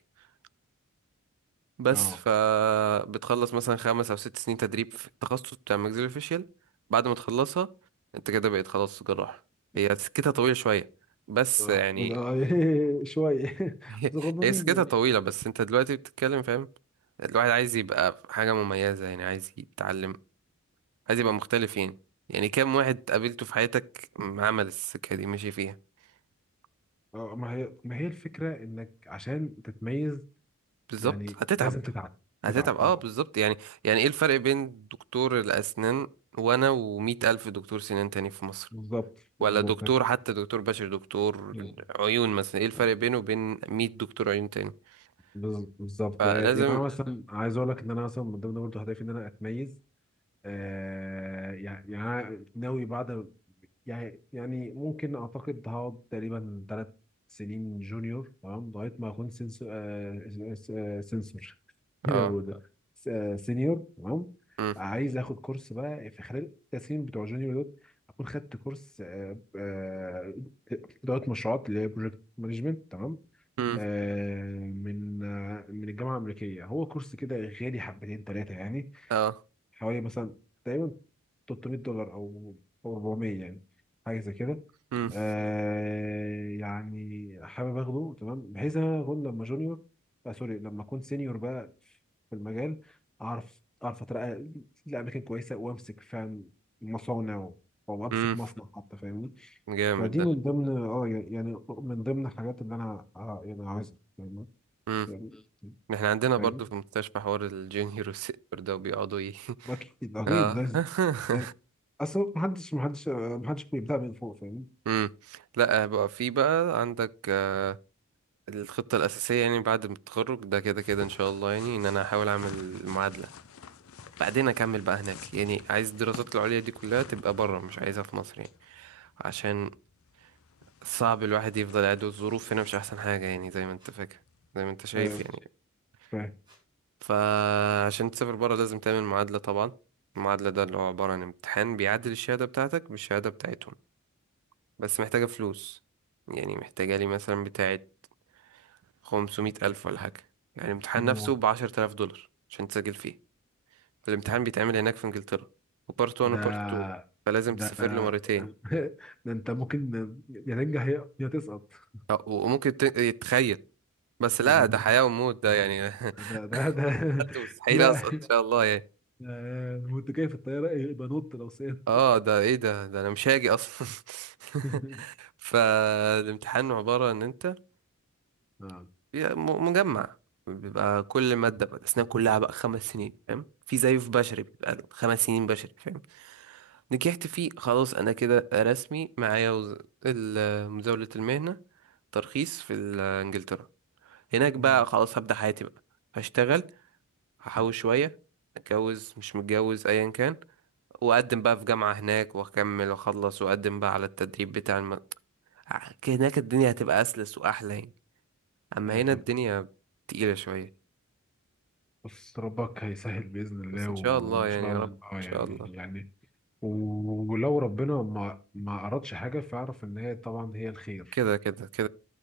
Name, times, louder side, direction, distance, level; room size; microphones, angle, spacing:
voice 1, 1.8-5.4 5.7-6.4 6.9-7.7 8.1-9.4 9.7-10.8 11.3-12.1 14.4-16.7 17.2-20.2 21.1-21.9 22.3-23.8 24.2-25.7 30.9-31.7 32.4-34.9 35.1-36.1 36.4-38.7 39.4-41.7 41.9-44.7 46.2-46.8 62.1-62.3 64.6-64.8 73.6-73.8 79.1-79.4 84.9-85.1 98.1-98.4 99.7-100.2 104.9-105.1 105.9-109.7 110.3-111.5 114.9-117.8 118.5-123.3 124.2-129.7 130.8-134.1 134.5-135.3 137.1-139.7 140.2-143.7 144.8-145.8 146.3-147.8 149.1-150.1 150.6-152.2 152.5-153.1 154.1-155.4 156.0-156.4 156.7-156.8 157.3-158.5 162.1-163.6 164.2-166.6 167.3-167.9 168.3-168.8 171.9-177.6 179.1-180.1 180.5-183.4 183.7-186.6 186.9-191.6 192.1-193.6 194.3-195.7 196.1-196.7 197.4-198.1 198.7-200.4 201.0-205.0 205.7-207.9 208.7-209.7 210.1-210.7 214.0-214.9 215.3-215.7 221.2-221.9, right 9 dB, 80° right, 0.3 m, -27 dB
voice 2, 11.6-14.9 27.1-30.2 31.0-31.3 31.6-32.1 32.5-32.9 38.7-39.1 39.4-39.9 41.5-41.7 45.3-49.7 50.4-53.3 53.9-56.9 57.3-61.5 62.0-62.6 63.0-64.3 64.8-67.7 68.2-73.2 73.7-79.1 79.8-80.3 80.7-81.0 81.5-82.6 82.8-83.6 84.1-84.6 85.1-89.8 90.2-91.7 92.3-93.4 93.8-96.5 96.8-97.5 97.9-99.6 100.0-103.9 104.2-104.5 105.1-105.8 106.4-106.6 109.7-110.8 111.3-111.5 112.0-114.7 134.9-135.2 136.1-136.3 151.0-151.3 154.6-154.8 156.2-157.0 157.5-161.8 164.4-164.7 165.5-165.9 166.2-168.2 169.2-171.8 174.6-175.0 178.6-178.9 194.6-194.8 208.9-209.2 212.0-216.0 216.6-221.2, left 1 dB, 5° left, 0.5 m, -33 dB
sound 1, 120.8-135.2, left 6 dB, 75° left, 0.6 m, -49 dB
sound 2, 130.9-131.0 132.4-132.6 133.8-134.0 135.2-135.3 136.4-136.6 137.7-137.9 138.8-139.0 140.1-140.3, right 1 dB, 20° right, 1.7 m, -61 dB
12.0 x 6.6 x 3.2 m
head